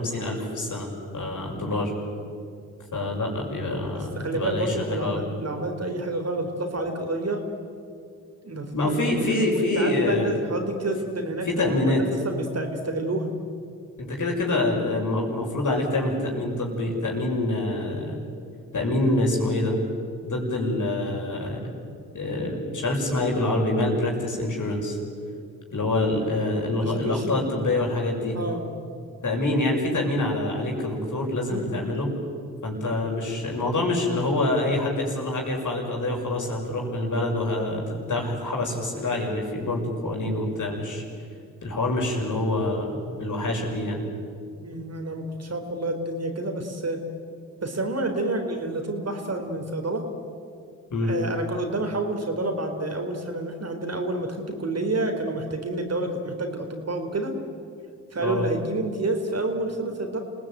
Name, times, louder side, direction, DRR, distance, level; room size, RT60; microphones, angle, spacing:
voice 1, 0.0-1.9 2.9-5.2 8.7-10.3 11.4-12.0 14.0-18.2 18.7-19.8 20.2-21.6 22.1-25.0 25.7-28.4 29.2-32.1 32.6-41.0 41.6-44.1 50.9-51.1 58.2-58.4, left 2 dB, 50° left, 0 dB, 6.6 m, -26 dB
voice 2, 4.0-7.4 8.4-9.3 9.5-13.3 14.5-14.8 26.8-27.5 28.3-28.6 31.5-31.7 44.6-47.0 47.6-50.0 51.0-57.3 58.1-60.2, right 2 dB, 40° right, 4 dB, 4.0 m, -29 dB
27.5 x 18.0 x 9.2 m, 2.3 s
hypercardioid pair, 45°, 39 cm